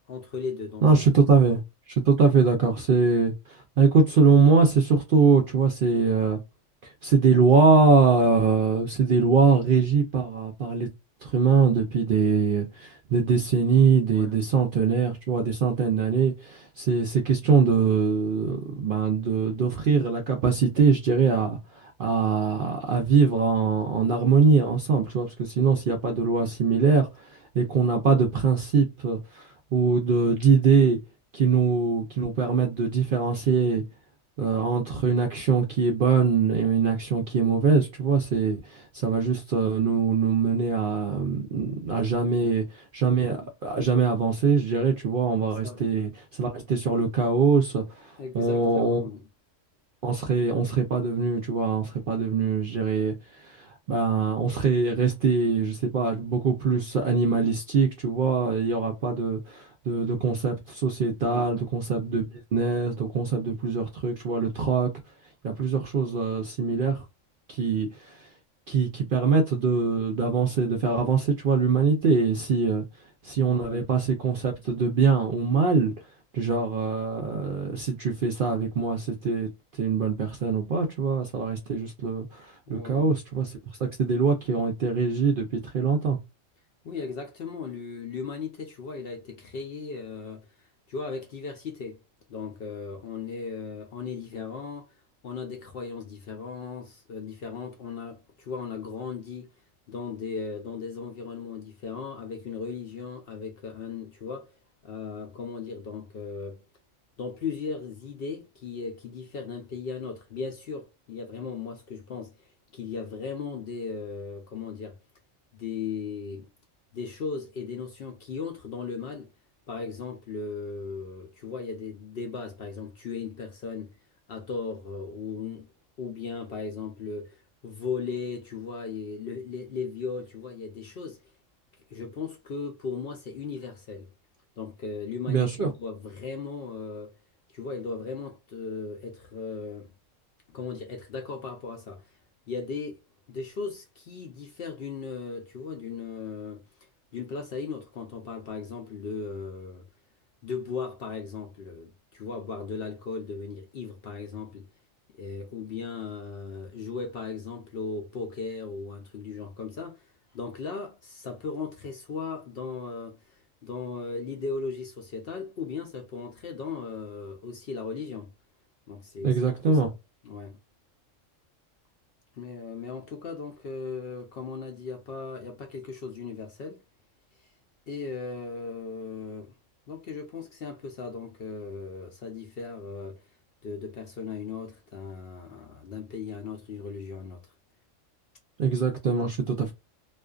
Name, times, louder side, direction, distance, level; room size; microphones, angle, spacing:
voice 1, 0.1-0.8 14.1-14.3 42.4-42.5 45.6-45.9 48.2-49.2 61.2-61.5 73.5-73.9 82.7-83.1 86.8-90.4 90.9-92.0 92.3-94.9 95.2-99.5 99.9-104.5 104.8-106.6 107.2-115.0 115.5-116.5 116.9-119.3 119.7-123.9 124.3-125.7 126.0-131.2 131.9-134.1 134.6-137.1 137.5-139.9 140.5-142.1 142.5-143.0 143.3-146.6 147.1-149.8 150.4-154.7 155.2-160.0 160.3-168.3 168.9-169.9 170.2-170.6 172.4-176.8 177.9-179.5 179.9-183.2 183.6-187.4, left 5 dB, 65° left, 0.6 m, -37 dB
voice 2, 0.8-1.6 2.1-3.3 3.8-6.4 7.0-10.9 11.2-21.6 22.0-27.1 27.5-29.4 29.7-31.0 31.3-33.8 34.4-46.1 46.4-47.8 48.3-49.0 50.0-53.1 53.4-64.9 65.4-67.0 67.5-67.9 68.7-72.8 73.2-75.9 76.3-79.5 79.8-83.5 83.8-86.2 135.3-135.7 169.2-169.9 188.6-189.7, right 5 dB, 65° right, 0.5 m, -23 dB
2.4 x 2.3 x 2.2 m
omnidirectional pair, 1.4 m